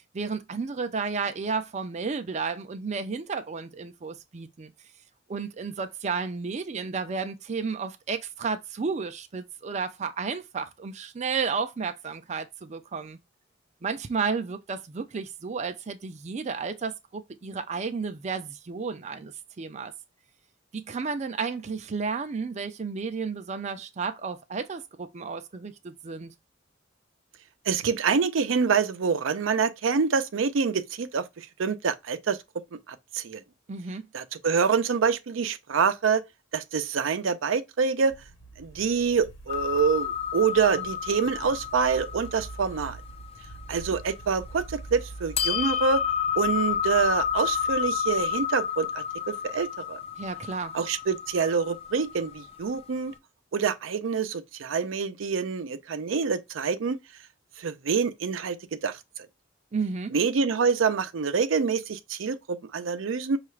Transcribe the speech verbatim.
während andere da ja eher formell bleiben und mehr Hintergrundinfos bieten. Und in sozialen Medien, da werden Themen oft extra zugespitzt oder vereinfacht, um schnell Aufmerksamkeit zu bekommen. Manchmal wirkt das wirklich so, als hätte jede Altersgruppe ihre eigene Version eines Themas. Wie kann man denn eigentlich lernen, welche Medien besonders stark auf Altersgruppen ausgerichtet sind? Es gibt einige Hinweise, woran man erkennt, dass Medien gezielt auf bestimmte Altersgruppen abzielen. Mhm. Dazu gehören zum Beispiel die Sprache, das Design der Beiträge, die äh, oder die Themenauswahl und das Format. Also etwa kurze Clips für Jüngere und äh, ausführliche Hintergrundartikel für Ältere. Ja, klar. Auch spezielle Rubriken wie Jugend oder eigene Sozialmedienkanäle zeigen, für wen Inhalte gedacht sind. Mhm. Medienhäuser machen regelmäßig Zielgruppenanalysen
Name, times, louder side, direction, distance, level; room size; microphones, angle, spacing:
voice 1, 0.0-4.7 5.3-13.2 13.8-19.9 20.7-26.3 33.7-34.0 50.2-50.8 59.7-60.1, right 5 dB, 35° right, 0.4 m, -32 dB
voice 2, 27.7-32.4 32.9-33.4 34.1-36.2 36.5-38.2 38.6-43.0 43.7-46.0 46.4-50.0 50.7-53.1 53.5-57.0 57.6-59.0 60.1-63.4, right 5 dB, 90° right, 0.5 m, -26 dB
sound 1, 38.1-48.5, right 3 dB, 80° left, 1.1 m, -45 dB
sound 2, 39.5-44.7 45.4-52.8, left 8 dB, 30° left, 0.5 m, -30 dB
5.5 x 2.4 x 3.1 m
head